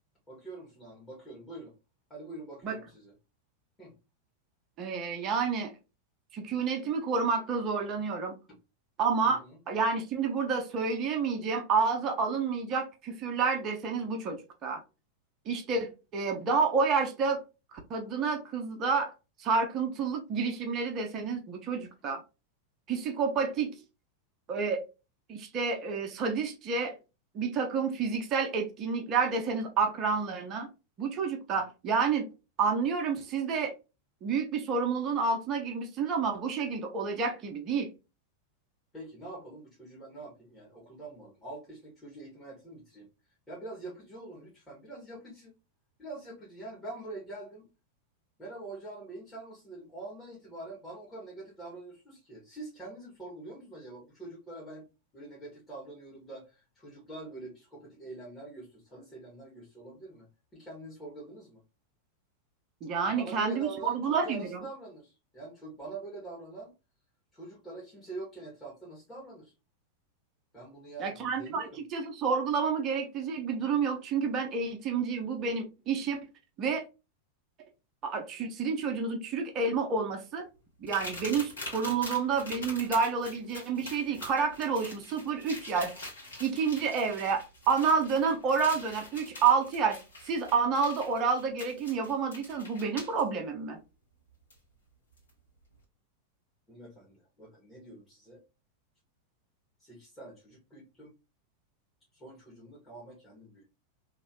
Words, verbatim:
Bakıyorum Suna Hanım, bakıyorum. Buyurun. Hadi buyurun, bakıyorum Bak, size. Ee, yani sükunetimi korumakta zorlanıyorum. Ama Hı-hı. yani şimdi burada söyleyemeyeceğim, ağza alınmayacak küfürler deseniz bu çocukta. İşte e, daha o yaşta kadına kızda sarkıntılık girişimleri deseniz bu çocukta. Psikopatik e, işte e, sadistçe bir takım fiziksel etkinlikler deseniz akranlarına bu çocukta. Yani anlıyorum, siz de büyük bir sorumluluğun altına girmişsiniz ama bu şekilde olacak gibi değil. Peki ne yapalım, bu çocuğu ben ne yapayım yani, okuldan mı alayım? altı yaşındaki çocuğu eğitim hayatını bitireyim. Ya biraz yapıcı olun lütfen, biraz yapıcı. Biraz yapıcı yani, ben buraya geldim. Merhaba Hoca Hanım, beyin çarpmasın dedim. O andan itibaren bana o kadar negatif davranıyorsunuz ki. Siz kendinizi sorguluyor musunuz acaba? Bu çocuklara ben böyle negatif davranıyorum da çocuklar böyle psikopatik eylemler gösteriyor, sadist eylemler gösteriyor olabilir mi? Bir kendinizi sorguladınız mı? Yani bana kendimi sorgulamıyorum. Yani çok, bana böyle davranan çocuklara kimse yokken etrafta nasıl davranır? Ben bunu yani ya kendimi açıkçası sorgulamamı gerektirecek bir durum yok. Çünkü ben eğitimciyim. Bu benim işim ve sizin çocuğunuzun çürük elma olması yani benim sorumluluğumda, benim müdahale olabileceğim bir şey değil. Karakter oluşumu sıfır üç yaş, ikinci evre, anal dönem, oral dönem üç altı yaş. Siz analda, oralda gerekeni yapamadıysanız bu benim problemim mi? Hanımefendi, bakın ne diyorum size. sekiz tane çocuk büyüttüm. Son çocuğumu da tamamen kendim büyüttüm.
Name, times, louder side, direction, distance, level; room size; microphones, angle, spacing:
voice 1, 0.3-1.7 2.1-3.1 3.8-3.9 9.2-9.6 31.5-31.6 38.9-43.1 43.5-45.5 46.0-47.7 48.4-54.8 55.1-61.6 63.0-66.7 67.3-69.5 70.5-71.8 96.7-98.4 99.8-101.1 102.1-103.6, right 2 dB, 15° left, 1.8 m, -45 dB
voice 2, 4.8-5.7 6.3-8.4 9.0-14.8 15.5-17.4 17.7-19.1 19.4-22.2 22.9-23.7 24.5-24.8 25.3-26.9 27.3-30.7 31.0-32.2 32.6-33.7 34.2-37.9 62.8-64.6 71.0-76.2 76.6-76.8 78.0-80.4 80.8-85.9 86.4-90.0 90.2-93.8, right 5 dB, 35° right, 0.8 m, -29 dB
sound 1, 80.9-93.2 94.5-94.6 95.2-95.3, left 2 dB, 70° left, 1.5 m, -44 dB
3.1 x 2.8 x 2.9 m
figure-of-eight pair, 90°, 0 cm